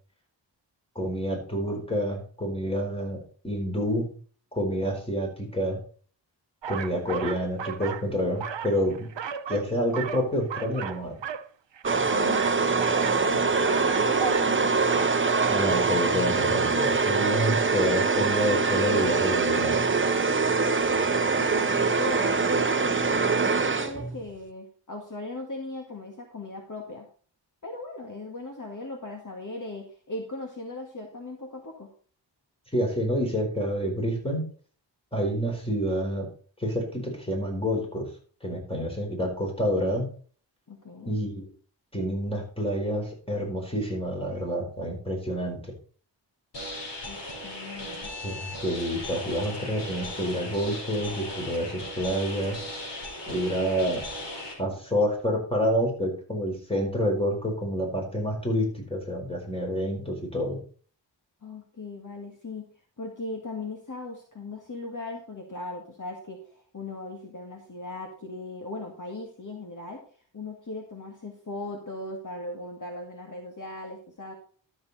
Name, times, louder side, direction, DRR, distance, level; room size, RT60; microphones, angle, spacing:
voice 1, 0.9-4.1 4.5-5.8 6.7-9.1 9.5-11.2 15.5-19.8 32.7-34.5 35.1-36.3 36.6-38.1 38.4-40.1 41.0-41.4 41.9-45.6 48.2-52.6 53.3-54.0 54.6-60.6, equal, 10° left, 0 dB, 4.6 m, -28 dB
sound 1, 6.6-8.1 8.3-9.7 9.9-11.5 11.8-13.2 13.6-14.5 14.8-15.2 15.4-15.6, right 7 dB, 75° right, 1.0 m, -35 dB
sound 2, 11.8-24.2, right 4 dB, 25° right, 0.9 m, -24 dB
voice 2, 12.1-15.0 20.5-27.1 27.6-31.9 40.7-41.1 47.1-47.2 47.4-48.1 61.4-62.7 63.0-70.0 70.3-74.3, left 2 dB, 40° left, 1 dB, 2.0 m, -38 dB
sound 3, 46.5-54.5, left 1 dB, 65° left, 4.9 m, -37 dB
12.5 x 7.2 x 4.2 m, 0.43 s
wide cardioid pair, 85°, 45 cm